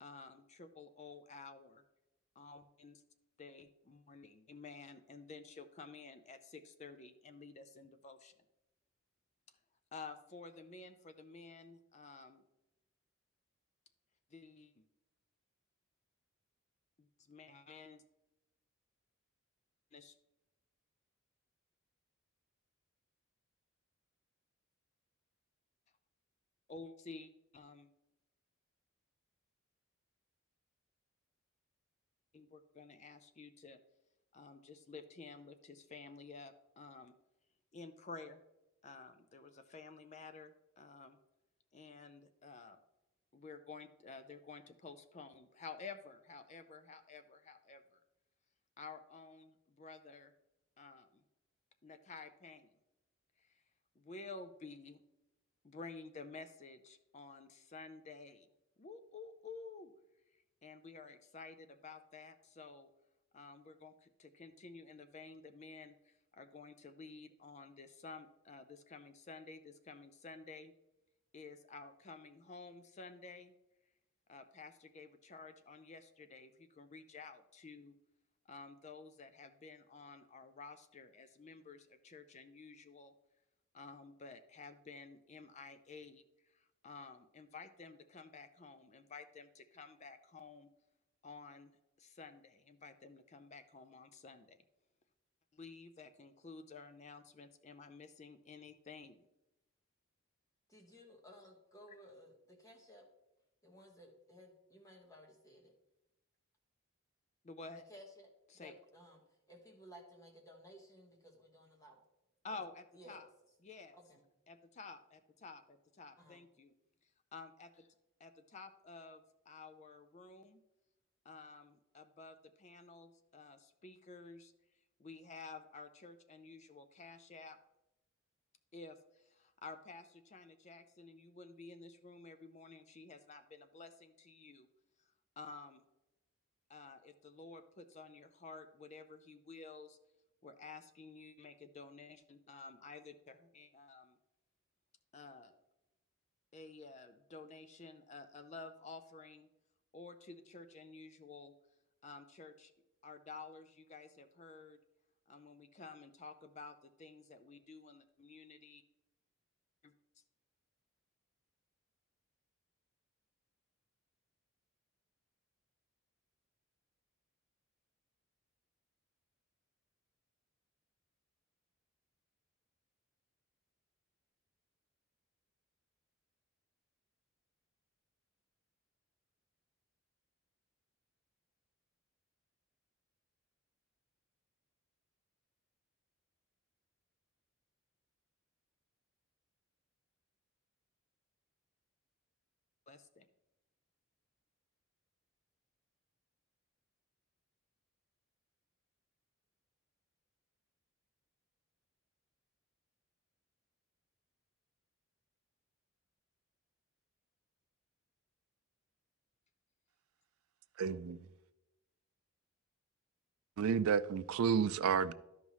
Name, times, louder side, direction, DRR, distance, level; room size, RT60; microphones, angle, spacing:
voice 1, 0.0-1.8 2.4-3.0 3.4-8.3 9.9-12.4 14.3-14.8 17.0-18.0 19.9-20.2 26.7-27.9 32.3-33.8 34.3-37.1 37.7-38.4 38.8-41.2 41.7-42.8 43.3-48.0 48.8-50.3 50.8-51.2 51.8-52.7 53.4-53.6 54.0-55.0 55.6-58.5 58.8-59.9 60.6-62.9 63.3-70.7 71.3-73.5 74.3-78.0 78.5-83.1 83.7-90.7 91.2-94.6 95.5-99.3 107.4-107.8 108.5-108.7 112.4-113.3 113.6-114.0 114.5-116.7 117.3-117.9 118.2-120.6 121.2-124.5 125.0-127.6 128.7-134.7 135.4-135.8 136.7-140.0 140.4-144.2 145.1-145.6 146.5-149.5 149.9-151.5 152.0-152.7 153.0-154.8 155.3-158.8 159.8-159.9 192.9-193.3, left 4 dB, 30° left, 10 dB, 0.4 m, -52 dB
voice 2, 100.7-103.1 103.6-105.7 107.9-112.0 112.5-112.6 113.0-113.3 113.9-114.2 116.2-116.4, equal, 15° left, 1 dB, 1.3 m, -58 dB
voice 3, 210.8-211.2 213.6-215.1, right 6 dB, 85° right, 14 dB, 0.3 m, -31 dB
12.0 x 5.5 x 3.1 m, 0.92 s
head